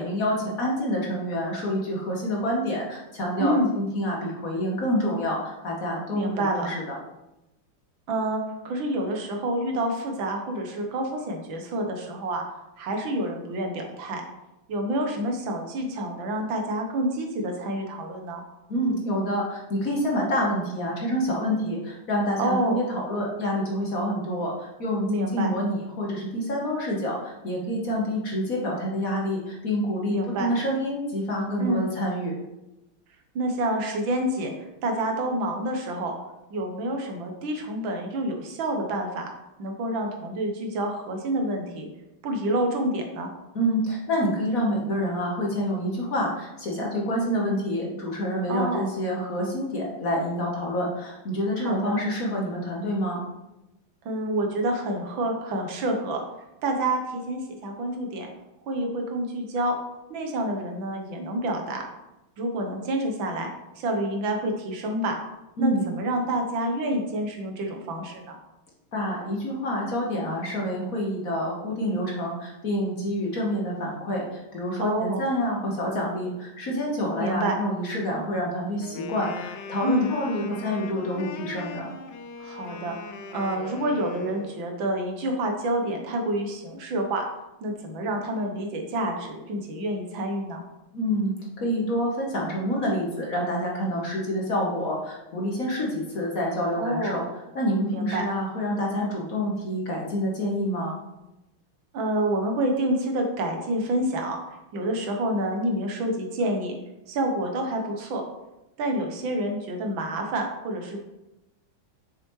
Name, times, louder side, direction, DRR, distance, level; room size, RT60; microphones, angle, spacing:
voice 1, 0.0-7.0 18.7-32.3 43.5-53.2 65.6-65.9 68.9-81.9 90.9-97.2 97.5-101.0, equal, 45° left, -2 dB, 1.4 m, -27 dB
voice 2, 3.4-3.7 6.1-6.7 8.1-12.4 12.8-14.2 14.7-18.4 22.4-22.8 25.1-25.5 30.1-30.5 31.6-31.9 33.3-36.1 36.5-39.3 39.6-41.9 42.2-43.3 48.5-48.9 51.6-52.0 54.0-56.2 56.6-58.3 58.7-59.7 60.1-61.9 62.4-63.5 63.8-65.2 65.6-68.4 74.8-75.2 77.1-77.6 79.8-80.1 82.4-82.9 83.3-87.2 87.6-90.6 96.8-97.2 97.9-98.3 101.9-104.4 104.7-106.7 107.1-108.2 108.8-111.0, right 1 dB, 70° right, 3 dB, 1.6 m, -28 dB
Wind instrument woodwind instrument, 78.8-84.7, left 5 dB, 70° left, 1.2 m, -40 dB
6.8 x 6.3 x 3.1 m, 0.94 s
omnidirectional pair, 2.3 m